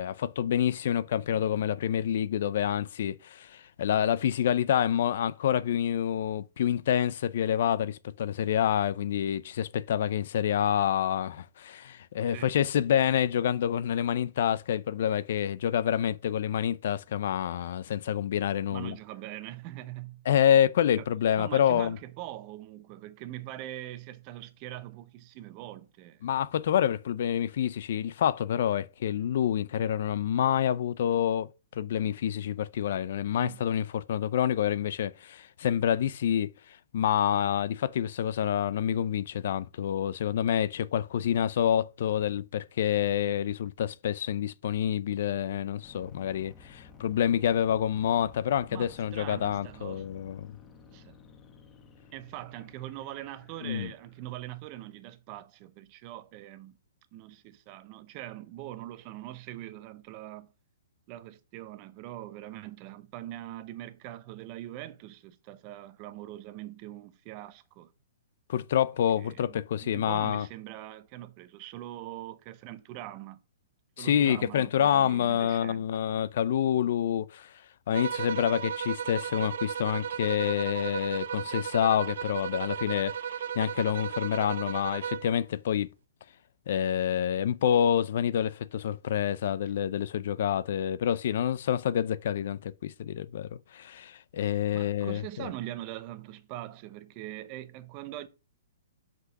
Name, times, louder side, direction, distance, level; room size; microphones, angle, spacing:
voice 1, 0.0-18.9 20.3-22.0 26.2-31.5 31.8-36.5 36.9-50.5 53.6-53.9 68.5-70.5 74.0-77.5 77.9-83.1 83.6-85.9 86.7-95.5, left 10 dB, 55° left, 0.5 m, -27 dB
voice 2, 18.7-20.2 21.0-21.1 21.4-26.2 33.4-33.6 48.7-50.1 50.9-51.2 52.1-56.8 57.1-60.5 61.1-67.9 69.2-73.4 74.0-75.8 94.4-98.3, right 14 dB, 30° right, 0.7 m, -42 dB
sound 1, 45.8-54.4, left 5 dB, 15° left, 1.0 m, -54 dB
sound 2, 77.9-85.4, right 8 dB, 65° right, 0.5 m, -35 dB
6.1 x 5.5 x 5.2 m
hypercardioid pair, 160°, 0 cm